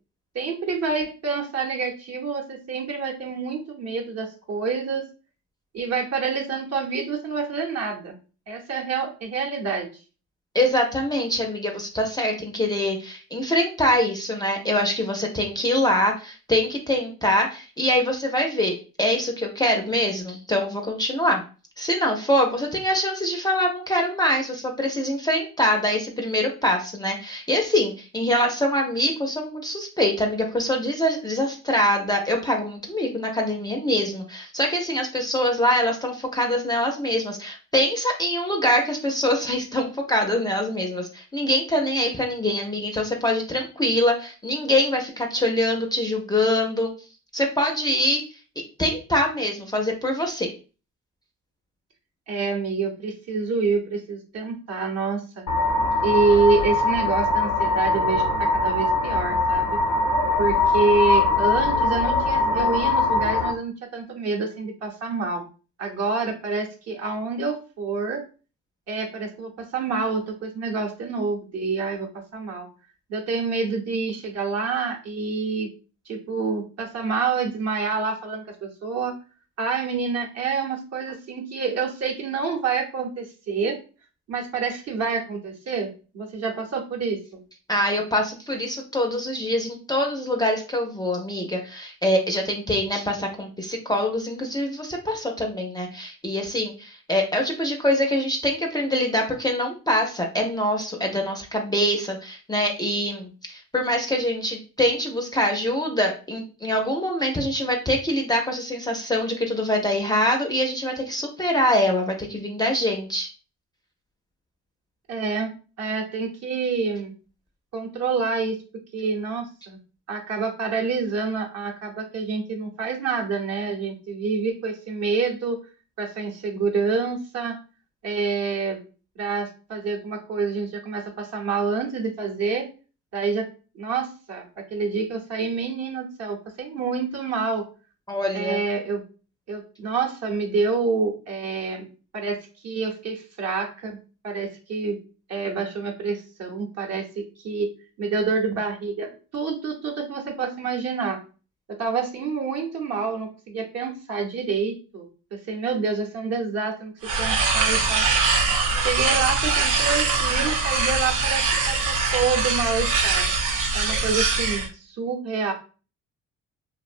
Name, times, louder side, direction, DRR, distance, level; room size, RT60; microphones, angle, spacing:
voice 1, 0.3-5.0 5.7-8.1 8.5-9.9 52.3-55.4 56.0-59.8 60.4-65.4 65.8-68.2 68.9-72.7 73.1-75.7 76.1-79.1 79.6-83.8 84.3-87.4 115.1-115.5 115.8-117.1 117.7-118.6 118.9-119.8 120.1-125.6 126.0-127.6 128.0-128.8 129.2-132.7 133.1-133.5 133.7-137.7 138.3-139.0 139.5-141.9 142.1-142.4 142.6-144.0 144.2-145.0 145.3-147.7 148.0-151.2 151.7-155.1 155.3-158.1 158.8-163.3 163.7-165.5, right 4 dB, 55° right, 1 dB, 0.8 m, -27 dB
voice 2, 10.5-21.4 21.8-46.9 47.3-48.2 48.8-50.5 87.7-113.3 138.1-138.6, left 1 dB, 15° left, 2 dB, 0.4 m, -24 dB
sound 1, 55.5-63.5, left 3 dB, 65° left, 0.6 m, -22 dB
sound 2, 157.0-164.7, right 4 dB, 90° right, 0.6 m, -22 dB
2.6 x 2.0 x 2.4 m, 0.35 s
cardioid pair, 90°, 30 cm